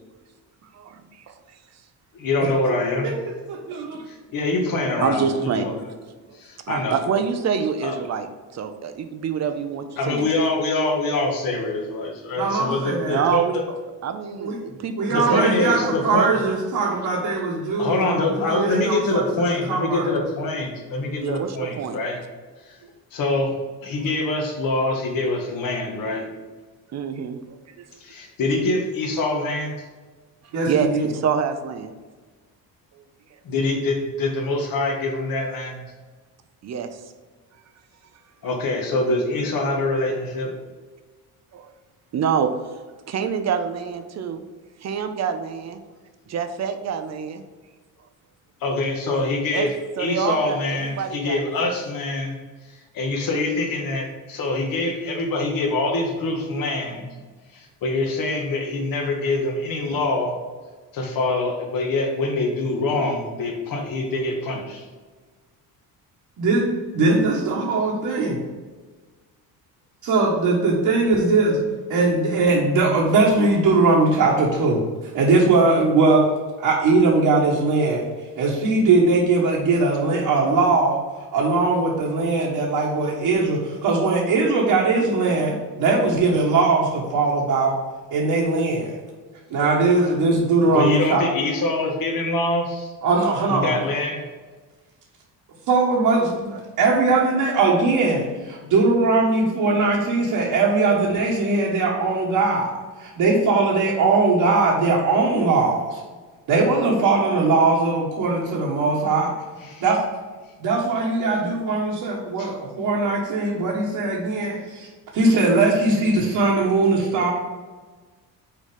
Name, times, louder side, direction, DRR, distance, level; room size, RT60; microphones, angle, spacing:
voice 1, 0.7-1.2 3.7-4.1 5.0-5.7 6.3-6.4 6.7-8.3 8.5-10.3 13.1-13.8 14.0-15.9 21.2-22.0 26.9-27.8 30.7-31.9 32.9-33.0 36.6-36.9 41.5-41.7 42.1-42.5 43.1-44.4 44.8-45.8 46.3-47.4 49.5-49.7 50.0-51.6, right 7 dB, 45° right, 8 dB, 0.7 m, -26 dB
voice 2, 2.1-3.2 4.1-5.7 6.4-7.0 7.8-7.9 10.0-13.4 15.1-16.3 17.8-22.2 23.1-23.5 23.8-26.3 28.0-29.7 33.4-35.8 38.4-40.5 48.6-49.7 50.0-52.4 52.9-57.1 57.5-60.3 60.9-64.9 90.7-92.9 93.5-94.2 109.7-109.8 112.4-112.5, left 2 dB, 60° left, 1 dB, 1.7 m, -24 dB
voice 3, 3.5-4.0 12.4-13.2 14.4-14.6 14.8-20.1 30.5-31.1 66.4-68.4 70.0-71.6 71.9-74.8 75.1-76.3 76.6-78.0 78.3-81.0 81.3-87.7 88.1-88.9 89.5-91.2 93.0-93.7 95.7-102.7 103.0-106.0 106.5-109.3 109.8-110.0 110.6-114.9 115.1-117.3, right 3 dB, 65° right, -5 dB, 1.6 m, -20 dB
6.6 x 4.1 x 5.1 m, 1.4 s
cardioid pair, 125°, 39 cm